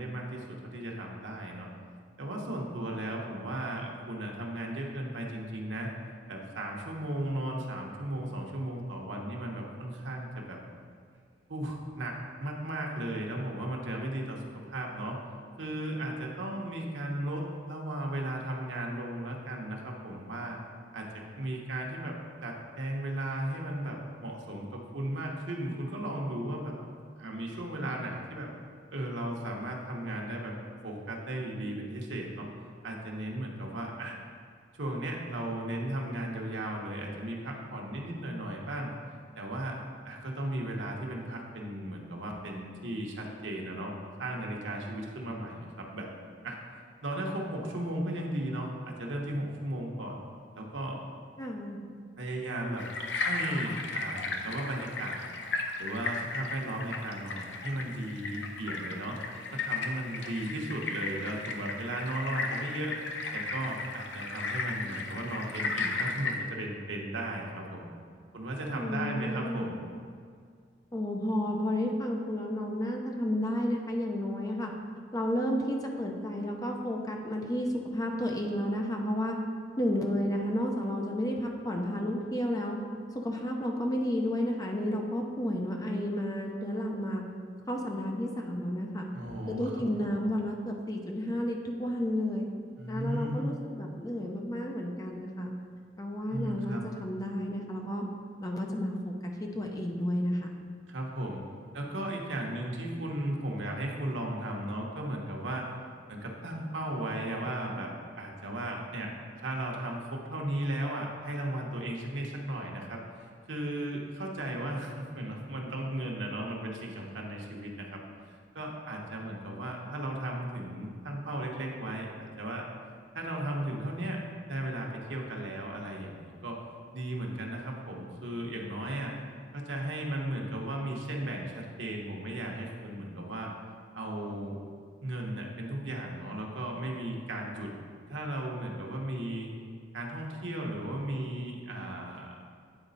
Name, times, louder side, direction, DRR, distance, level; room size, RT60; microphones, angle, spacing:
voice 1, 0.0-1.7 2.2-5.9 6.3-10.6 11.5-15.2 15.6-20.6 20.9-22.2 22.4-26.7 27.2-28.5 28.9-30.5 30.8-32.5 32.8-34.1 34.8-38.9 39.4-39.8 40.0-43.9 44.2-46.1 46.4-46.6 47.0-50.2 50.5-51.0 52.2-52.9 53.2-55.4 55.8-59.2 59.5-62.9 63.3-67.9 68.3-69.8 89.1-90.2 92.8-93.6 96.3-96.8 100.9-101.4 101.7-105.7 106.1-118.0 118.5-122.6 123.1-124.2 124.5-126.6 126.9-129.1 129.5-133.5 133.9-134.5 135.0-137.7 138.1-139.5 139.9-142.4, right 1 dB, 85° right, 0 dB, 1.0 m, -36 dB
voice 2, 51.4-51.8 68.7-69.8 70.9-74.7 75.1-79.4 79.8-82.8 83.1-87.2 87.7-89.1 89.5-92.5 92.9-95.5 96.0-98.1 98.4-99.1 99.4-100.5, left 1 dB, 20° left, 1 dB, 0.6 m, -32 dB
Hydrophone Venice Gondolas, 52.8-66.3, left 3 dB, 65° left, 0.6 m, -35 dB
9.0 x 4.1 x 4.0 m, 2.1 s
head